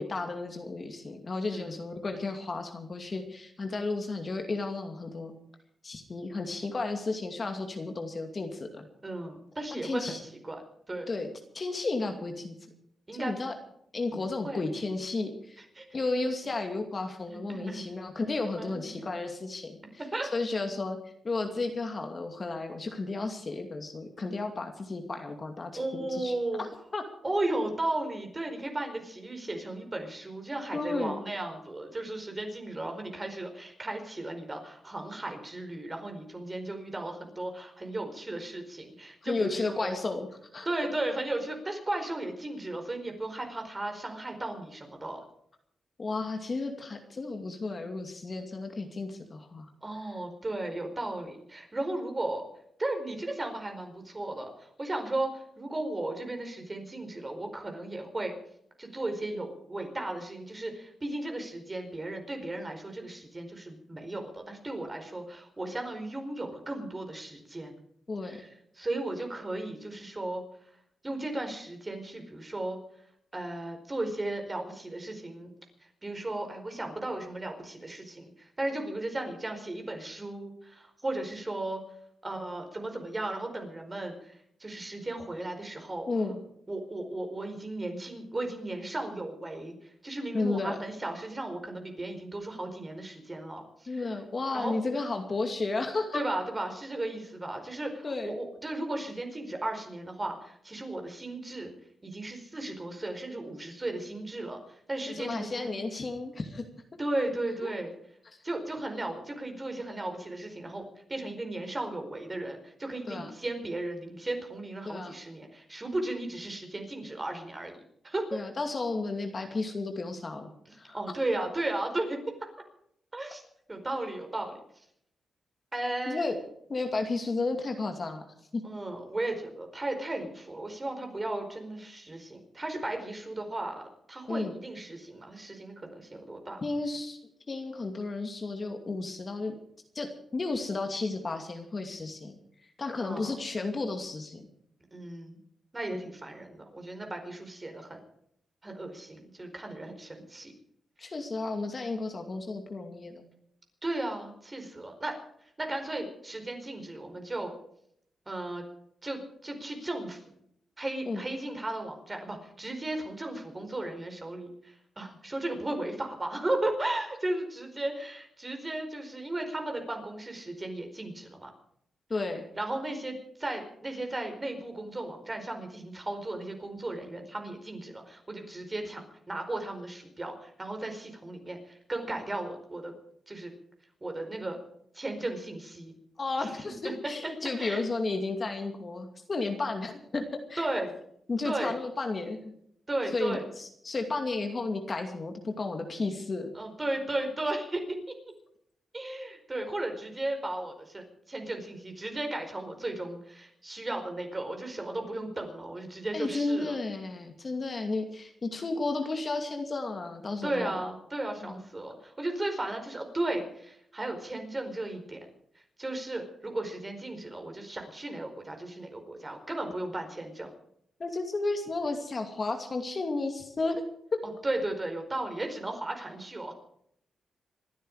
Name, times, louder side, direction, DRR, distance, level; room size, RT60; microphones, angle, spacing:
voice 1, 0.0-5.3 5.8-8.8 9.7-10.2 11.1-11.3 11.5-12.6 13.1-13.5 13.9-15.6 15.9-19.8 20.3-21.0 21.2-26.7 26.9-27.0 30.7-31.2 39.2-40.3 40.5-40.7 46.0-49.7 68.1-68.4 86.1-86.4 90.3-90.8 93.9-96.2 98.0-98.4 105.2-106.7 107.6-107.7 113.1-113.3 114.9-115.2 118.3-120.5 120.8-121.0 126.1-126.4 126.7-128.2 128.5-128.6 134.3-134.6 136.6-137.2 137.5-139.6 139.9-142.4 142.8-144.5 145.9-146.1 151.0-153.2 161.1-161.2 172.1-172.4 185.3-185.4 186.2-190.7 191.3-192.5 193.1-196.5 206.1-210.8 211.4-211.6 221.0-223.8, left 3 dB, 40° left, 5 dB, 2.5 m, -33 dB
voice 2, 9.0-10.2 10.4-10.6 10.9-11.1 13.1-13.4 14.1-14.7 15.7-15.8 17.3-17.8 18.6-19.1 20.0-20.3 25.8-26.6 27.2-40.0 40.6-45.2 49.8-52.4 52.8-58.3 58.8-67.8 68.2-68.5 68.8-70.4 71.0-72.8 73.3-75.5 76.0-81.8 82.2-86.1 86.7-94.0 94.5-94.8 96.1-101.7 102.0-105.8 107.0-107.9 108.4-117.7 118.0-118.4 120.7-122.2 123.1-123.4 123.7-124.6 125.7-126.2 128.6-136.6 143.0-143.3 144.9-145.4 145.7-148.0 148.6-150.5 153.8-155.2 155.6-157.5 158.3-158.6 159.0-160.2 160.8-171.5 172.6-182.9 183.3-183.5 184.0-184.6 184.9-185.9 186.4-186.5 186.8-187.3 187.6-187.9 190.6-190.9 191.4-191.8 192.9-193.4 196.5-198.1 198.9-206.8 210.4-215.2 215.8-220.5 224.4-226.5, right 2 dB, 30° right, 4 dB, 4.8 m, -35 dB
26.5 x 10.0 x 4.9 m, 0.70 s
cardioid pair, 65°, 0 cm